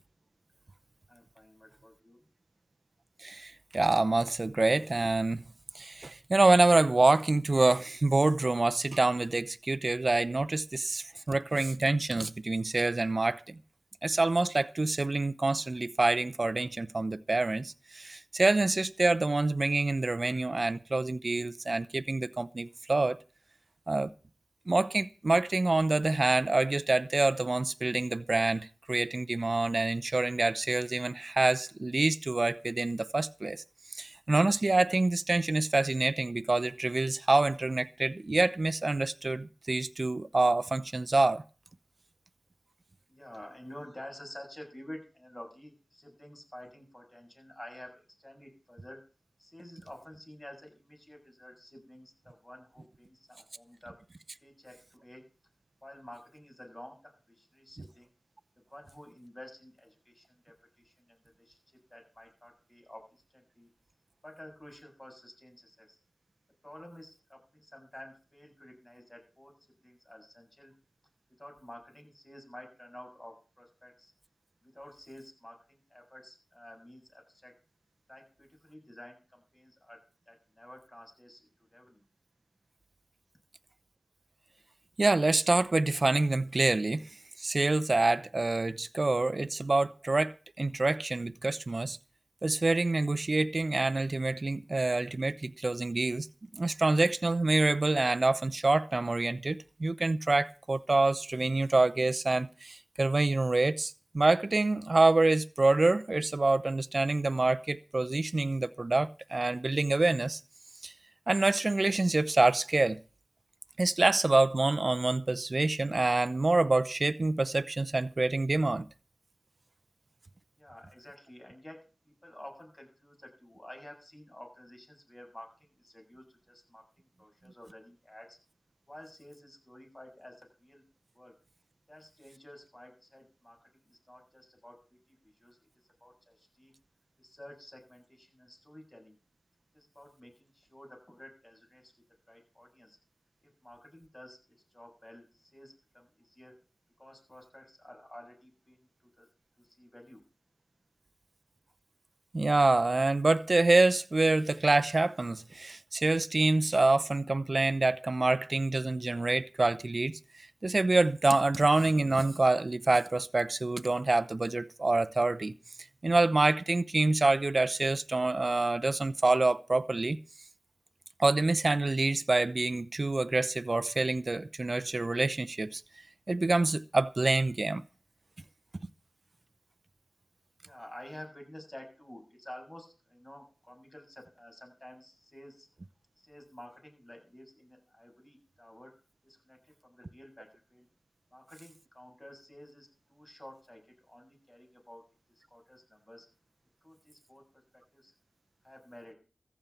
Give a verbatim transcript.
Yeah, I'm also great. And you know, whenever I walk into a boardroom or sit down with the executives, I notice this recurring tensions between sales and marketing. It's almost like two siblings constantly fighting for attention from their parents. Sales insist they are the ones bringing in the revenue and closing deals and keeping the company afloat. Uh, marketing, marketing, on the other hand, argues that they are the ones building the brand, creating demand, and ensuring that sales even has leads to work within the first place. And honestly, I think this tension is fascinating because it reveals how interconnected yet misunderstood these two uh, functions are. Yeah, and you know, that's a, such a vivid analogy. Siblings fighting for attention. I have extended it further. Sales is often seen as the immediate result siblings, the one who brings home the paycheck today, while marketing is a long-term visionary sibling, the one who invests in education, reputation, and the relationship that might not pay off instantly, but are crucial for sustained success. The problem is companies sometimes fail to recognize that both siblings are essential. Without marketing, sales might run out of prospects. Without sales, marketing efforts uh, means abstract, like beautifully designed campaigns are that never translates into revenue. Yeah, let's start by defining them clearly. Sales at uh, its core, it's about direct interaction with customers, persuading, negotiating, and ultimately, uh, ultimately closing deals. It's transactional, measurable, and often short-term oriented. You can track quotas, revenue targets, and conversion rates. Marketing, however, is broader. It's about understanding the market, positioning the product, and building awareness, and nurturing relationships at scale. It's less about one on one persuasion and more about shaping perceptions and creating demand. Yeah, exactly. And yet, people often confuse the two. I have seen organizations where marketing is reduced to just marketing brochures or running ads, while sales is glorified as the real work. That's dangerous mindset. Marketing is not just about pretty visuals, it is about strategy, research, segmentation, and storytelling. It is about making sure the product resonates with the right audience. If marketing does its job well, sales become easier because prospects are already pinned to the to see value. Yeah, and but the, here's where the clash happens. Sales teams often complain that com- marketing doesn't generate quality leads. They say we are dr- drowning in unqualified prospects who don't have the budget or authority. Meanwhile, marketing teams argue that sales don't, uh, doesn't follow up properly, or they mishandle leads by being too aggressive or failing the, to nurture relationships. It becomes a blame game. Yeah, I have witnessed that too. It's almost you know comical. some- Uh, sometimes says says marketing li- lives in an ivory tower, disconnected from the real battlefield. Marketing counters sales is too short-sighted, only caring about this quarter's numbers. The truth is, both perspectives have merit.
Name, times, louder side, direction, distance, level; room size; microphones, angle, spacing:
voice 1, 1.1-2.2 43.1-49.0 49.4-54.0 54.4-55.2 55.8-58.1 58.7-60.5 60.8-63.7 64.2-66.0 66.6-69.6 69.8-70.7 71.4-74.1 74.6-77.5 78.1-81.4 81.7-82.0 120.6-121.8 122.0-128.4 128.9-130.8 131.1-131.3 131.9-134.8 135.2-135.6 136.0-136.7 137.2-139.2 139.7-141.9 142.3-143.0 143.4-144.4 144.7-146.5 147.0-148.9 149.2-149.3 149.6-150.2 180.6-185.7 186.2-188.9 189.2-189.6 189.8-190.9 191.3-195.0 195.5-196.3 196.8-197.4 197.7-198.1 198.6-199.2, left 1 dB, 25° left, 7.6 m, -51 dB
voice 2, 3.2-5.4 5.7-13.6 14.0-23.2 23.9-24.1 24.7-33.6 33.9-41.4 85.0-87.0 87.4-92.0 92.4-96.3 96.5-110.4 110.8-110.9 111.3-113.0 113.8-118.9 152.3-160.2 160.6-165.5 166.0-170.2 171.2-175.8 176.3-177.8, right 2 dB, 55° right, 0.7 m, -26 dB
14.5 x 7.2 x 8.4 m
wide cardioid pair, 45°, 0 cm